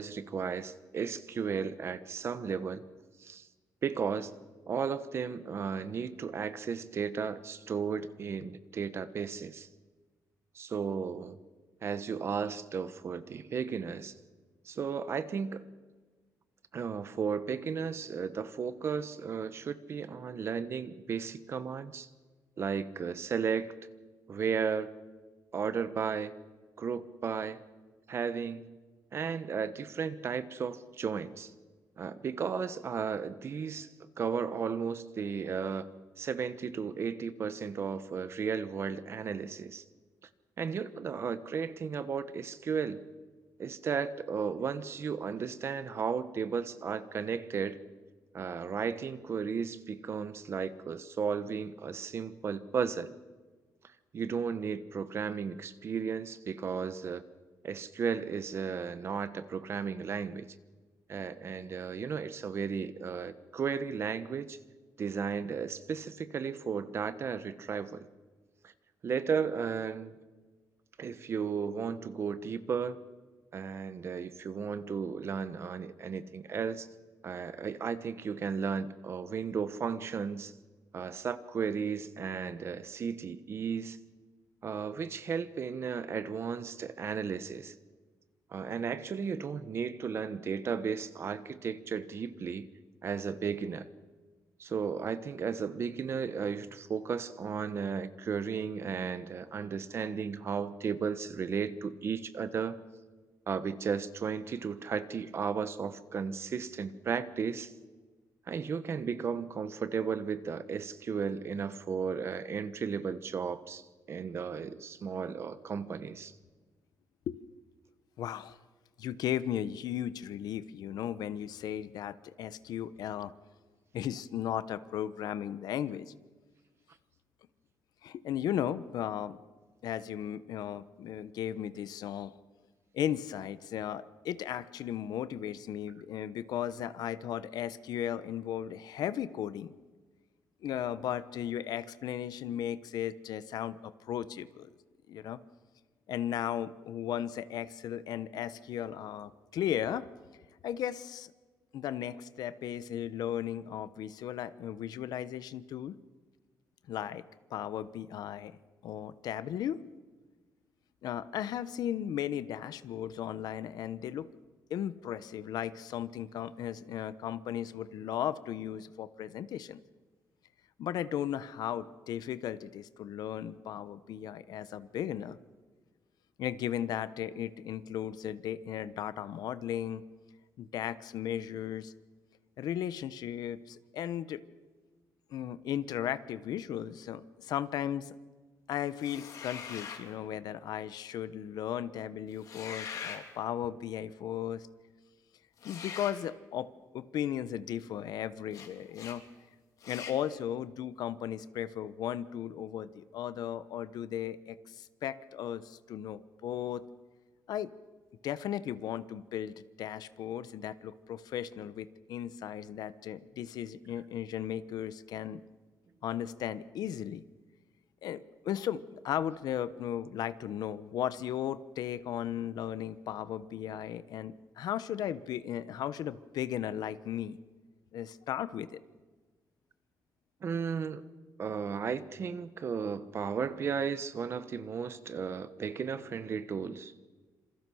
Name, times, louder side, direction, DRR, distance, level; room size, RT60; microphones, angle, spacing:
voice 1, 0.0-2.8 3.2-3.5 3.8-4.3 4.7-9.7 10.5-11.4 11.8-14.1 14.6-15.6 16.7-22.1 22.6-23.7 24.3-24.9 25.5-26.4 26.8-27.6 28.1-28.7 29.1-31.5 32.0-35.9 36.2-39.8 40.6-43.0 43.6-47.8 48.3-53.1 54.1-57.2 57.6-60.5 61.1-64.6 65.0-68.1 68.6-68.7 69.0-70.2 71.0-73.0 73.5-76.9 77.2-80.5 80.9-84.0 84.6-87.7 88.5-92.7 93.0-93.9 94.6-102.8 103.5-107.7 108.5-116.3 230.4-231.0 231.4-236.9, right 6 dB, 40° right, 13 dB, 1.2 m, -34 dB
voice 2, 118.2-118.6 119.0-123.3 123.9-126.1 128.0-129.4 129.8-132.3 132.9-139.7 140.6-144.7 145.1-145.4 146.1-150.1 150.6-151.3 151.7-156.0 156.9-157.2 157.5-158.5 158.8-159.8 161.0-164.3 164.7-169.8 170.8-175.4 176.4-180.0 180.6-181.9 182.6-184.4 185.3-188.1 188.7-194.7 195.6-196.7 196.9-199.2 199.9-206.8 207.5-207.7 208.2-215.4 216.0-217.2 218.0-227.4 227.9-228.8, left 10 dB, 80° left, 15 dB, 1.1 m, -36 dB
sound 1, 189.0-190.1 192.4-193.2 195.6-196.2 198.5-198.7 198.9-199.2 199.8-200.2, left 7 dB, 60° left, 3.8 m, -42 dB
27.5 x 27.5 x 6.4 m, 1.3 s
cardioid pair, 170°, 7 cm